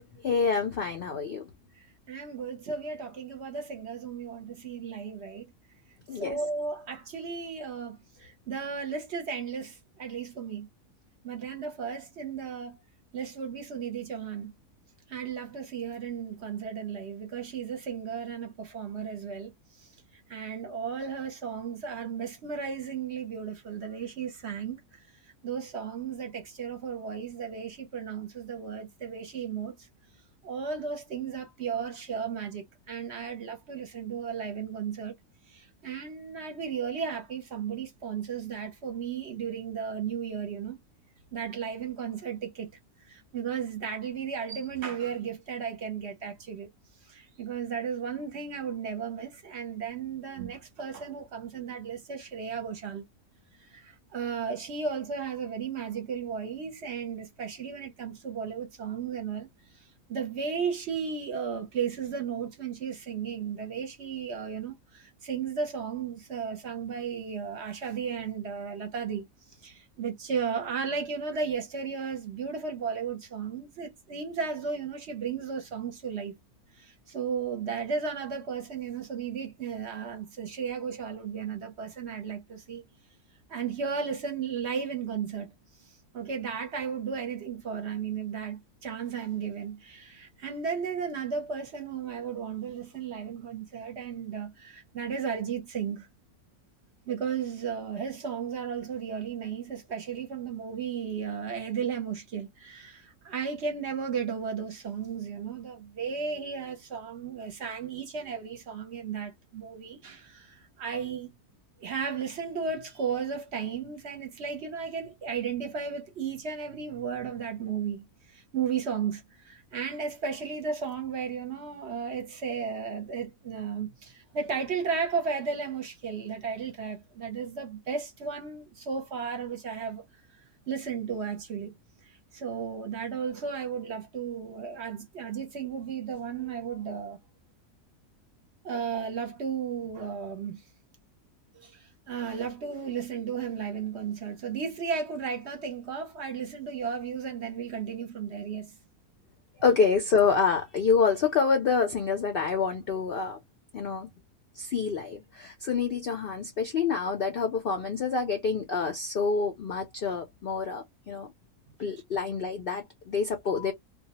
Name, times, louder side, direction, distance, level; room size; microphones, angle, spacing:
voice 1, 0.2-1.5 6.1-6.3 149.6-153.4 153.7-154.1 154.5-161.3 161.8-163.7, left 5 dB, 65° left, 0.5 m, -27 dB
voice 2, 1.8-5.5 6.1-10.7 11.2-12.8 13.1-14.5 15.1-19.5 19.8-19.9 20.3-29.7 30.4-35.1 35.5-40.8 41.3-42.8 43.0-46.7 47.1-53.0 53.7-59.5 60.1-69.3 69.6-76.3 76.7-82.8 83.5-85.5 86.1-96.1 97.1-111.3 111.8-118.1 118.3-130.0 130.7-131.7 132.0-137.2 138.6-140.6 141.5-148.7, right 6 dB, 55° right, 0.8 m, -34 dB
2.4 x 2.2 x 2.8 m
omnidirectional pair, 1.6 m